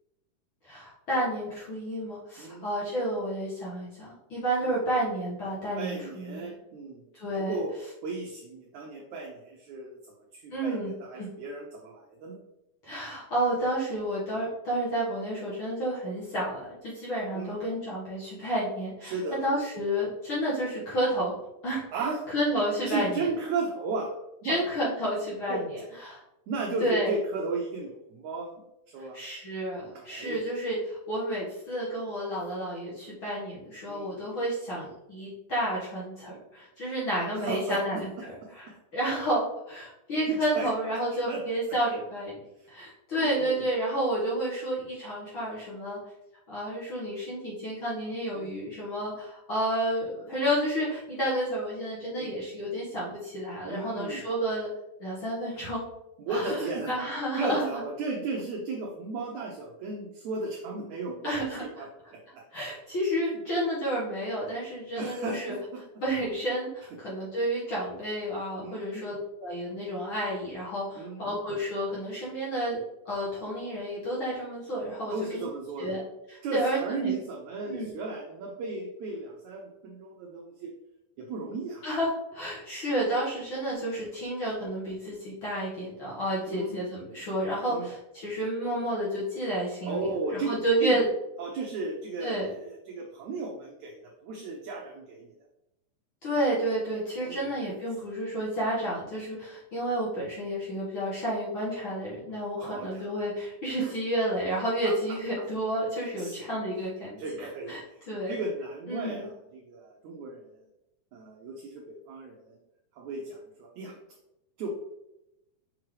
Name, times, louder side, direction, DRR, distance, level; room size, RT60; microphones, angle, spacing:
voice 1, 0.7-6.5 7.1-7.6 10.5-10.9 11.2-11.3 12.8-19.1 19.4-21.3 21.6-21.8 22.3-23.1 24.4-25.6 26.1-26.2 26.8-27.2 29.1-38.7 38.9-42.4 42.7-46.0 46.5-54.7 55.0-55.8 56.3-56.6 56.9-57.8 61.2-61.8 62.5-65.6 66.0-72.8 73.1-75.5 75.8-76.0 76.3-77.1 77.7-77.9 81.8-91.1 92.2-92.5 96.2-107.8 108.1-108.3 108.9-109.3, right 1 dB, 50° left, -7 dB, 1.7 m, -31 dB
voice 2, 5.8-7.7 8.0-9.9 10.3-12.4 17.3-17.6 19.0-19.4 21.9-22.2 22.9-24.1 24.4-24.6 25.5-25.9 26.5-28.5 28.9-29.2 29.9-30.4 33.9-34.1 37.4-38.0 40.3-40.7 41.3-41.4 41.7-41.8 42.6-42.7 43.2-43.7 48.3-48.5 52.2-52.3 53.6-54.3 56.2-56.9 57.4-61.4 61.7-62.4 65.0-65.8 68.6-69.0 71.0-71.3 75.1-76.0 76.4-80.7 81.2-81.9 86.5-86.8 87.7-87.9 89.9-91.0 91.4-95.3 97.2-97.7 102.6-103.1 103.8-103.9 104.8-105.0 105.4-105.5 106.2-106.5 107.2-108.0 108.3-110.6 111.1-112.6 112.9-113.9 114.6-114.7, right 3 dB, 75° right, -1 dB, 1.8 m, -35 dB
6.0 x 5.7 x 3.2 m, 0.89 s
omnidirectional pair, 4.2 m